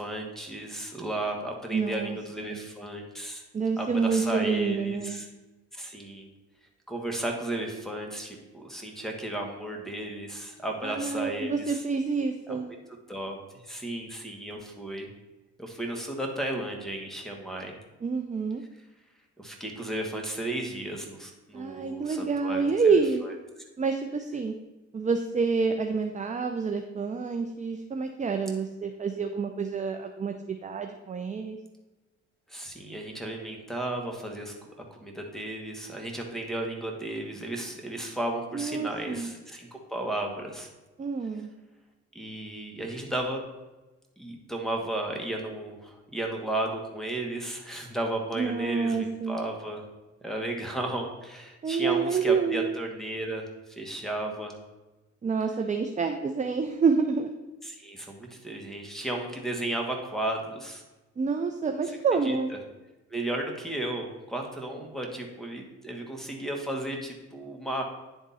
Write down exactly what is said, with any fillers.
Elefantes, lá aprender a língua dos Nossa, elefantes, deve ser muito abraçar lindo, né? eles, sim, conversar com os elefantes, tipo, sentir aquele amor deles, abraçar Ai, você eles, fez é isso? muito top. Sim, sim, eu fui. Eu fui no sul da Tailândia, em Chiang Mai. Uhum. Eu fiquei com os elefantes três dias no s Ai, que no legal. santuário E dos aí? elefantes. Mas, tipo assim, você alimentava os elefantes? Como é que era? Você fazia alguma coisa, alguma atividade com eles? Sim, a gente alimentava, fazia as co a comida deles, a gente aprendeu a língua deles, eles eles falam por Nossa. sinais, cinco palavras. Hum. E a gente dava e tomava ia no ia no lago com eles, dava banho neles, Nossa. limpava, era legal. Tinha uns que abria a Imagino. torneira, fechava. Nossa, bem espertos, hein? Sim, são muito inteligentes. Tinha um que desenhava quadros, Nossa, mas você como? acredita? Melhor do que eu, com a tromba, tipo, ele ele conseguia fazer, tipo, uma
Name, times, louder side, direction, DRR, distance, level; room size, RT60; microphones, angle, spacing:
voice 1, 0.0-3.4 3.8-5.3 5.7-6.3 6.9-11.8 12.5-12.6 13.1-13.4 13.6-15.1 15.6-17.8 19.4-23.3 32.5-34.5 35.0-40.7 41.3-41.4 42.1-43.4 44.2-49.8 50.2-54.6 57.6-60.8 62.2-62.4 63.1-67.8, right 1 dB, ahead, 1 dB, 1.4 m, -34 dB
voice 2, 1.7-2.6 3.5-5.2 10.8-12.8 18.0-18.6 21.5-23.2 23.8-24.5 24.9-31.6 38.5-39.3 41.0-41.5 48.3-49.4 51.6-52.7 55.2-57.3 61.2-62.5, right 5 dB, 25° right, 5 dB, 0.5 m, -28 dB
9.8 x 3.6 x 4.1 m, 1.1 s
cardioid pair, 90°, 30 cm